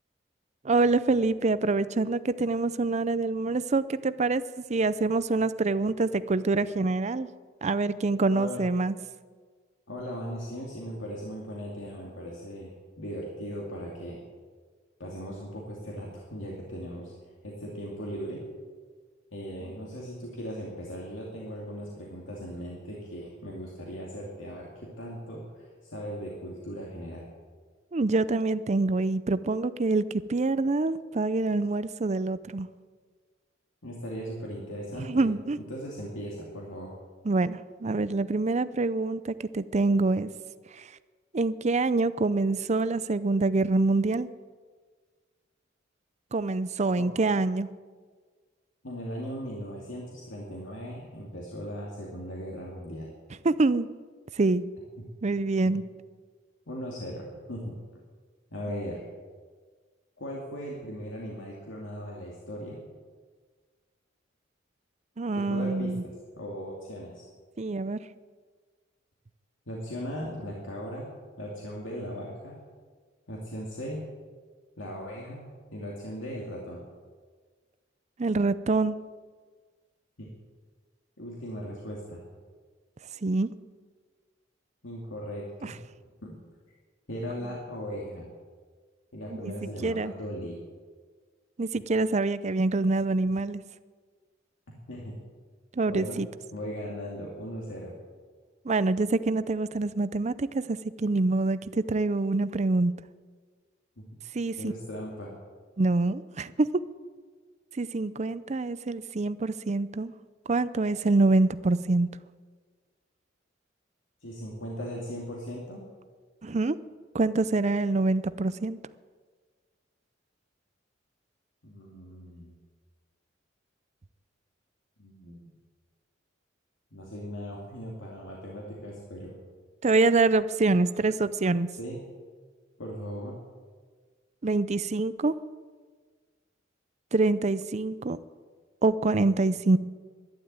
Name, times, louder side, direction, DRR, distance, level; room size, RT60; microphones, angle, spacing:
voice 1, 0.6-4.4 4.7-7.3 7.6-9.0 27.9-32.7 35.1-35.6 37.2-40.3 41.3-44.3 46.3-47.7 53.4-53.9 54.4-54.7 55.2-55.8 65.2-66.0 67.6-68.0 78.2-79.0 83.2-83.5 85.6-85.7 89.3-90.1 91.6-93.6 95.8-96.3 98.7-102.9 104.3-104.7 105.8-106.7 107.8-110.1 110.5-112.1 116.4-116.8 117.1-118.8 129.8-131.7 134.4-135.3 137.1-138.2 138.8-139.8, right 3 dB, 35° right, 15 dB, 0.5 m, -25 dB
voice 2, 8.3-8.6 9.9-14.2 15.0-17.1 17.4-18.4 19.3-24.7 25.0-27.3 33.8-36.9 47.0-47.1 48.8-53.1 55.6-55.7 56.7-57.7 58.5-59.1 60.2-62.8 65.3-67.2 69.7-71.1 71.4-72.6 73.3-74.0 74.8-76.8 80.2-80.3 81.2-82.2 84.8-85.7 86.2-86.3 87.1-88.3 89.1-90.6 94.9-95.1 95.9-96.2 96.5-97.9 104.0-104.1 104.6-105.3 114.2-115.8 121.6-122.6 125.0-125.5 126.9-129.4 131.7-132.0 132.8-133.3, equal, 80° left, -3 dB, 2.5 m, -38 dB
12.0 x 11.5 x 8.9 m, 1.5 s
head